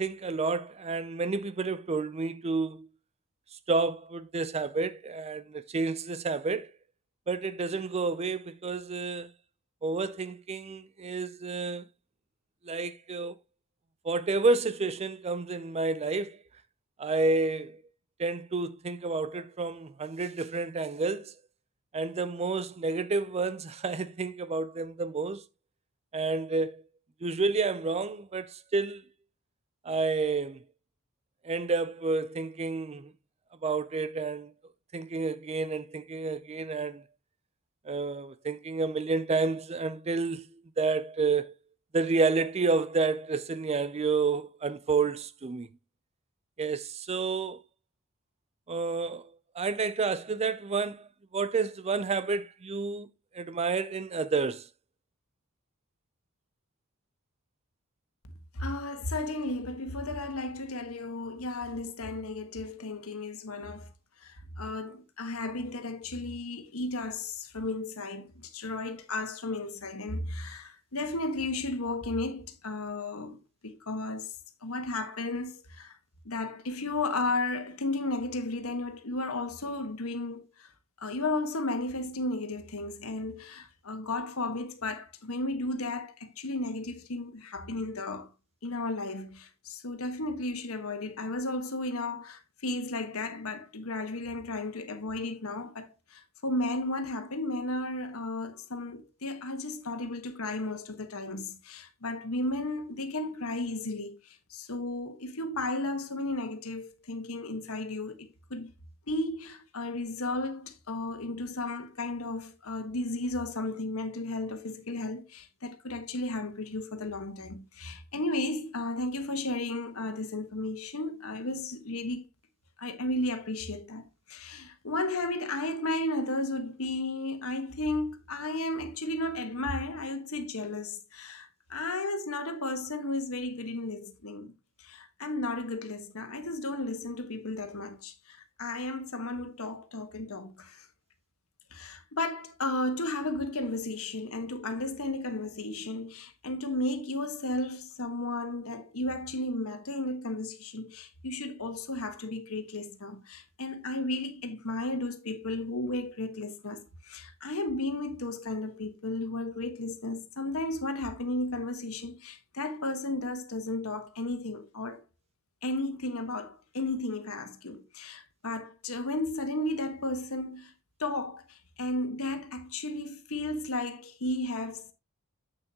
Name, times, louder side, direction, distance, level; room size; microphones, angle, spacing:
voice 1, 0.0-2.9 3.7-6.7 7.3-9.3 9.8-11.8 12.6-13.4 14.0-16.4 17.0-17.8 18.2-21.3 21.9-25.4 26.1-26.8 27.2-29.0 29.8-30.6 31.4-33.1 33.6-34.5 34.9-37.0 37.9-40.5 40.8-41.5 41.9-45.7 46.6-47.6 48.7-51.1 51.3-53.1 53.3-54.7, right 4 dB, 30° right, 0.4 m, -30 dB
voice 2, 58.5-63.9 64.2-74.3 74.6-76.0 76.2-80.7 81.0-88.3 88.6-108.7 109.1-122.2 122.8-134.5 134.8-140.9 141.7-165.0 165.6-170.7 171.0-174.9, left 2 dB, 75° left, 1.5 m, -34 dB
7.9 x 7.4 x 2.9 m
head